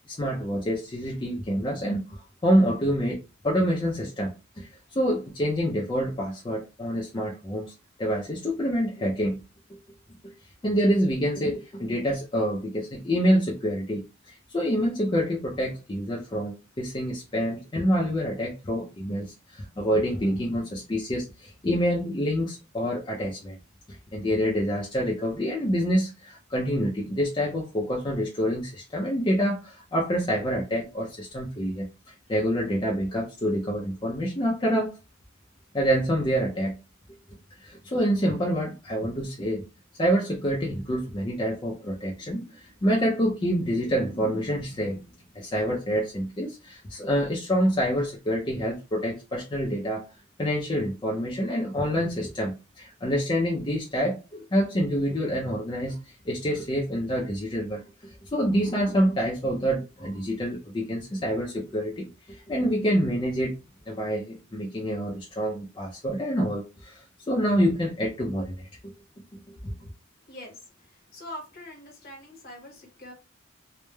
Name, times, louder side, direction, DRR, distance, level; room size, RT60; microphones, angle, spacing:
voice 1, 0.1-3.2 3.4-7.7 8.0-9.4 9.7-9.8 10.2-10.3 10.6-23.6 24.1-35.0 35.7-36.8 37.6-39.6 40.0-45.0 45.3-50.0 50.4-63.5 63.9-68.7 69.5-69.7, equal, 25° left, -2 dB, 0.4 m, -27 dB
voice 2, 70.3-70.6 71.1-73.1, left 1 dB, 45° left, 1 dB, 0.9 m, -42 dB
3.0 x 2.0 x 2.2 m, 0.27 s
head